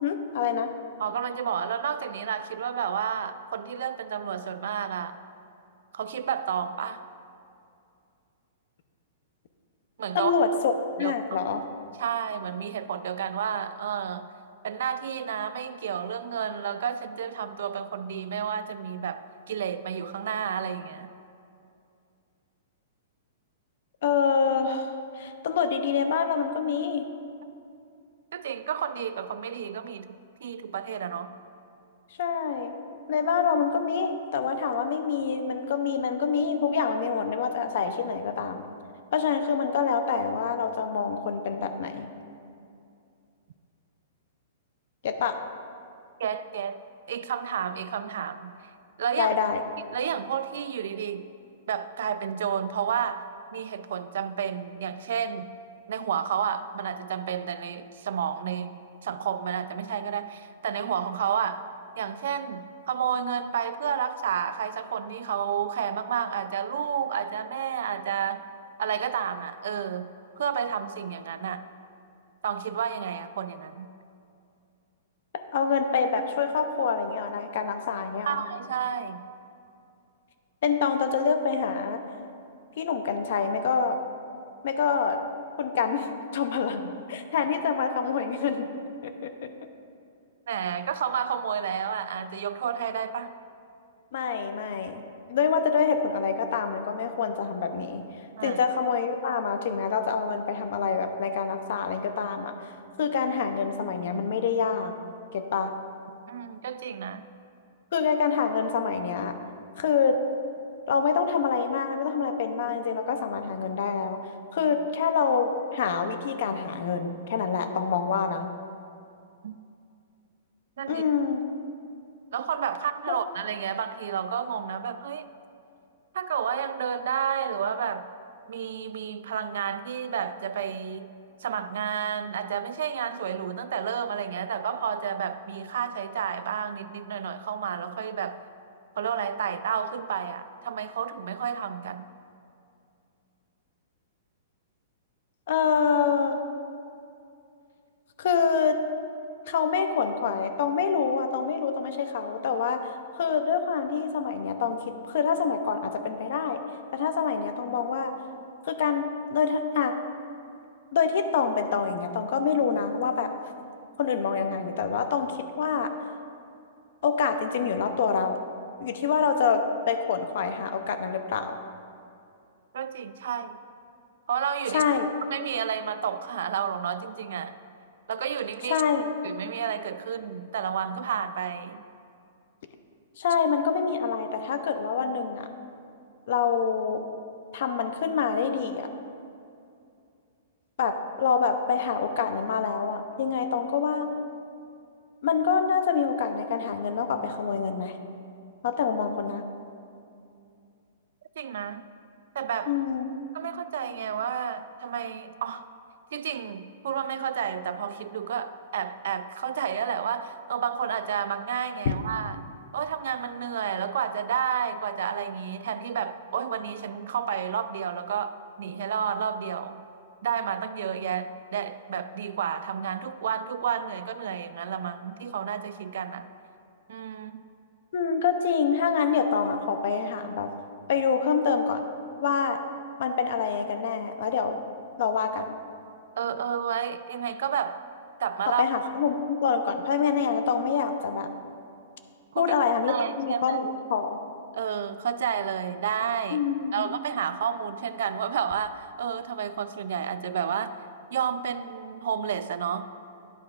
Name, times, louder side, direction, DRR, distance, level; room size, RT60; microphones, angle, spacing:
voice 1, 0.0-0.7 10.1-10.7 11.0-11.6 24.0-27.1 32.2-32.8 33.1-38.6 39.1-42.1 45.0-45.4 49.2-49.6 75.3-78.4 80.6-82.0 82.8-84.0 84.6-85.2 85.6-88.7 89.0-89.5 94.1-95.0 95.3-98.0 98.4-102.7 103.0-104.9 105.3-105.7 107.9-109.4 109.8-110.2 110.9-114.2 114.5-118.5 120.9-121.4 123.1-123.2 145.5-146.4 148.2-148.8 149.5-156.6 156.9-158.1 158.7-160.0 160.9-163.3 164.0-165.9 167.0-168.4 168.8-171.6 174.7-175.1 178.7-179.1 183.2-185.5 186.3-187.0 187.5-188.9 190.8-194.1 195.2-198.0 198.6-199.4 202.7-203.1 211.8-211.9 227.9-230.5 230.9-231.9 232.2-232.6 233.0-234.6 235.0-235.6 238.6-241.3 242.4-244.2 246.3-246.9, left 6 dB, 55° left, 8 dB, 0.6 m, -26 dB
voice 2, 1.0-5.2 5.9-7.0 10.0-10.3 11.0-11.2 12.0-14.3 14.6-21.1 28.3-31.3 46.2-46.8 47.1-48.5 49.0-49.3 49.9-51.3 51.7-53.2 53.5-55.5 55.9-61.7 62.0-68.5 68.8-70.1 70.4-71.6 72.4-73.9 78.3-79.2 90.5-93.3 98.4-98.6 106.3-107.3 119.4-119.6 120.8-121.0 122.3-125.3 126.1-128.1 128.5-131.1 131.4-138.4 139.0-142.1 172.7-173.6 174.3-174.8 175.3-177.6 178.1-178.8 179.2-181.8 201.4-201.8 202.4-202.7 203.3-205.7 206.1-212.4 212.7-219.8 220.2-226.3 226.9-227.4 236.2-237.8 238.2-238.6 242.3-242.5 242.9-243.6 244.5-246.4 246.7-250.7 251.1-252.8, right 8 dB, 65° right, 11 dB, 0.3 m, -30 dB
12.5 x 10.5 x 2.4 m, 2.5 s
hypercardioid pair, 170°, 0 cm